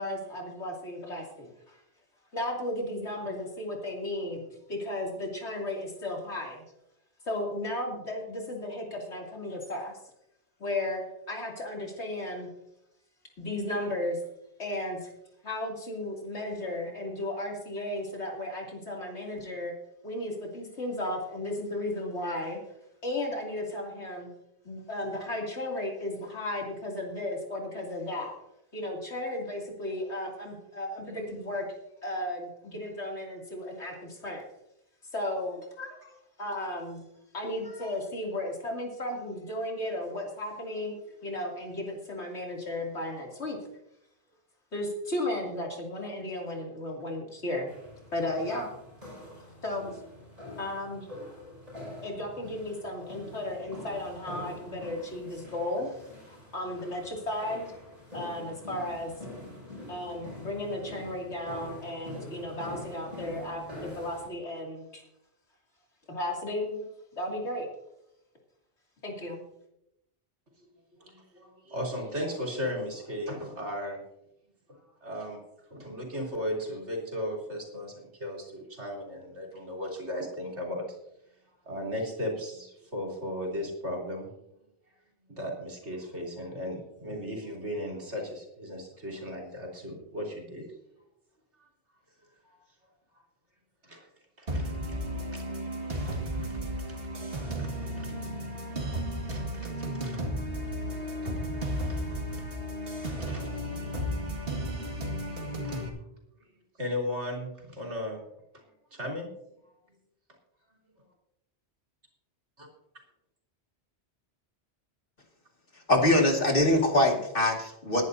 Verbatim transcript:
I just want to see the best. Now I have to look at these numbers and see what they mean because the churn rate is still high. So now th this is the hiccups that I'm coming across where I have to understand these numbers and how to measure and do an R C A so that way I can tell my manager, we need to split these teams off and this is the reason why. And I need to tell him um, the high churn rate is high because of this or because of that. You know, churn is basically uh, un uh, unpredicted work uh, getting thrown in into an active sprint. So um, I need to see where it's coming from, who's doing it, or what's happening, you know, and give it to my manager by next week. There's two managers actually, one in India, one in, one here. But uh, yeah, so um, if y'all can give me some input or insight on how I can better achieve this goal on the metric side, um, as far as um, bringing the churn rate down and, you know, balancing out their the velocity and capacity, that would be great. Thank you. Awesome. Thanks for sharing, Miz K. Our, um, I'm looking forward to Victor, Festus, and Kels to chime in and let me know what you guys think about our next steps for, for this problem that Miz K is facing, and maybe if you've been in such a, in a situation like that too, what you did. Anyone wanna chime in? I'll be honest, I didn't quite add what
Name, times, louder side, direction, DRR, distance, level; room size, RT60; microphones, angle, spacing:
voice 1, 0.0-1.8 2.3-4.4 4.7-6.6 7.2-9.9 10.6-12.5 13.4-14.2 14.6-15.1 15.4-19.7 20.0-22.6 23.0-24.3 24.6-28.3 28.7-31.7 32.0-34.5 35.1-37.0 37.3-40.9 41.2-43.6 44.7-47.7 48.1-48.7 49.6-49.9 50.6-51.1 52.0-57.7 58.1-59.1 59.9-65.0 66.1-66.9 67.2-67.7 69.0-69.4, left 1 dB, 80° left, -1 dB, 3.2 m, -34 dB
sound 1, 47.7-64.3, left 1 dB, 35° right, 5.8 m, -45 dB
voice 2, 71.0-74.0 74.7-75.4 75.7-81.0 81.7-84.3 85.3-90.7 92.4-92.6 93.8-94.1 94.4-95.0 95.3-95.8 96.3-96.5 96.9-97.0 97.5-98.1 99.3-100.2 101.2-101.3 101.9-102.0 103.0-103.5 105.4-105.9 106.8-108.2 108.9-109.3 112.6-112.7, left 1 dB, 90° right, 1 dB, 3.8 m, -36 dB
sound 2, 94.5-105.9, equal, 60° right, 2.4 m, -33 dB
voice 3, 115.9-118.1, left 1 dB, 55° left, 1 dB, 2.4 m, -23 dB
21.0 x 10.5 x 2.8 m, 0.81 s
omnidirectional pair, 1.1 m